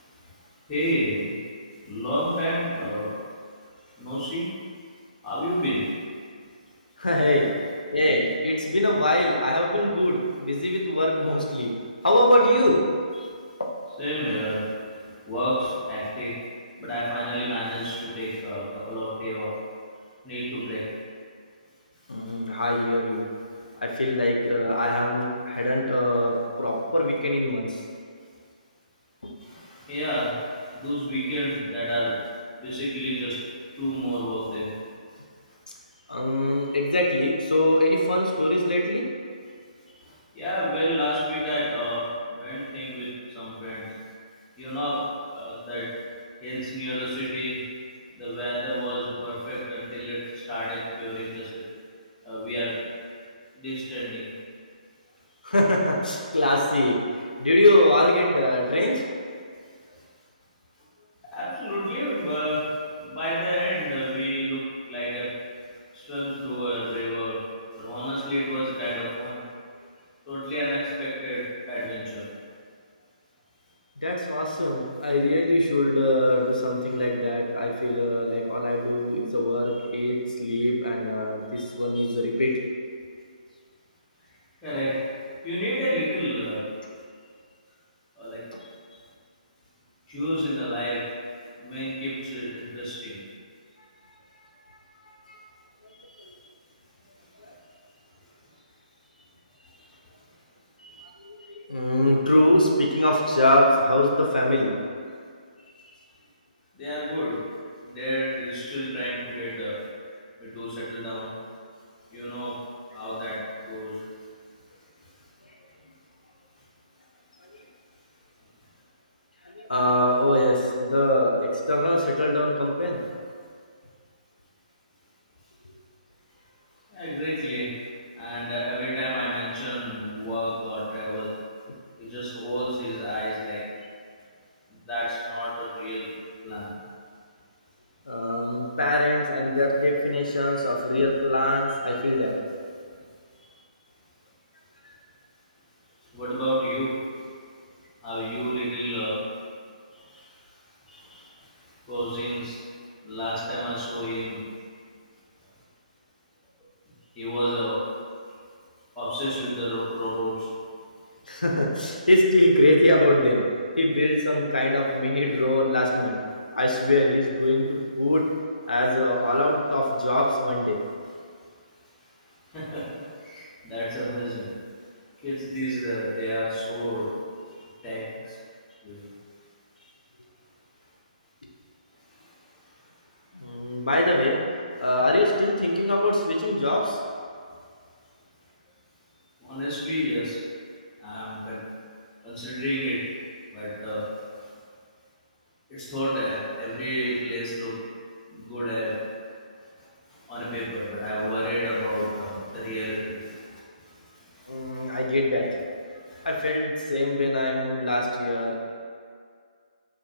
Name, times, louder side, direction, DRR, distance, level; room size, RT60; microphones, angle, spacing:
voice 1, 0.7-1.3 1.9-3.1 4.0-4.5 5.2-5.9 7.6-7.7 14.0-14.6 15.3-16.3 16.8-19.5 20.2-20.8 29.9-30.3 30.7-32.1 32.6-33.3 33.8-34.7 40.4-42.0 42.3-43.1 43.3-43.8 44.6-45.0 45.3-45.9 46.4-47.5 48.2-50.2 50.5-51.4 52.3-52.7 53.6-54.2 61.3-62.6 63.1-64.6 64.9-65.3 66.1-67.4 67.8-69.4 70.3-71.4 71.7-72.2 84.6-84.9 85.4-86.6 88.2-88.4 90.1-91.0 91.6-93.1 106.8-107.4 107.9-109.7 110.4-111.3 112.1-112.5 112.9-113.3 113.7-113.9 126.9-127.7 128.2-131.3 132.1-133.6 134.9-136.0 136.4-136.7 146.1-146.9 148.0-149.1 151.9-152.5 153.0-154.4 157.2-157.7 159.0-160.3 172.5-172.6 173.6-174.5 175.2-177.1 177.8-178.0 178.8-179.0 189.5-190.3 191.0-191.6 192.2-193.0 193.5-194.0 195.9-197.7 198.3-198.9 200.3-203.1, equal, 15° left, -11 dB, 0.8 m, -29 dB
voice 2, 7.0-7.5 7.9-11.7 12.0-12.8 13.1-13.3 22.1-23.2 23.8-27.8 36.1-39.0 55.4-57.0 57.4-59.0 74.0-82.5 95.3-95.4 97.4-97.5 100.8-104.7 119.6-123.0 138.1-142.3 144.8-144.9 161.3-163.4 163.8-166.2 166.6-168.2 168.7-170.8 183.3-184.4 184.8-187.0 204.5-205.4 206.3-208.6, left 1 dB, 85° left, -1 dB, 0.4 m, -23 dB
2.4 x 2.4 x 2.7 m, 2.1 s
figure-of-eight pair, 140°, 5 cm